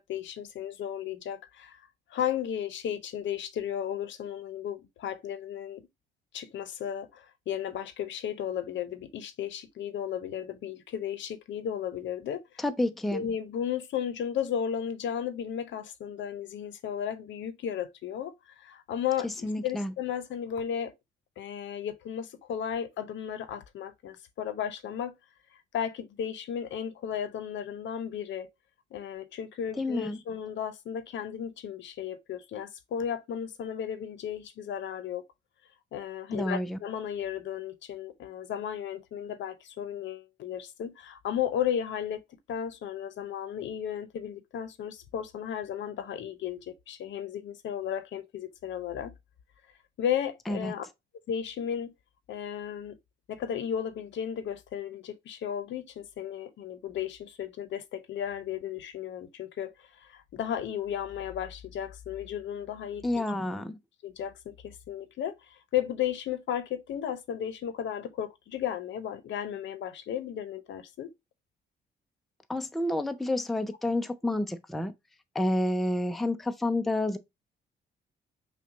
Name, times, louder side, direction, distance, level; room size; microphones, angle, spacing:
voice 1, 0.0-1.8 2.1-5.8 6.3-12.4 13.1-20.9 21.4-25.1 25.5-28.5 28.9-35.2 35.9-42.2 42.5-49.1 50.0-50.8 51.3-51.9 52.3-52.9 53.3-63.2 64.0-71.1, left 9 dB, 70° left, 0.7 m, -34 dB
voice 2, 12.6-13.3 19.2-19.9 29.8-30.2 36.3-36.8 50.5-50.7 63.0-63.8 72.5-74.9 75.3-77.2, left 1 dB, ahead, 0.4 m, -29 dB
5.6 x 2.2 x 2.6 m
cardioid pair, 90°, 20 cm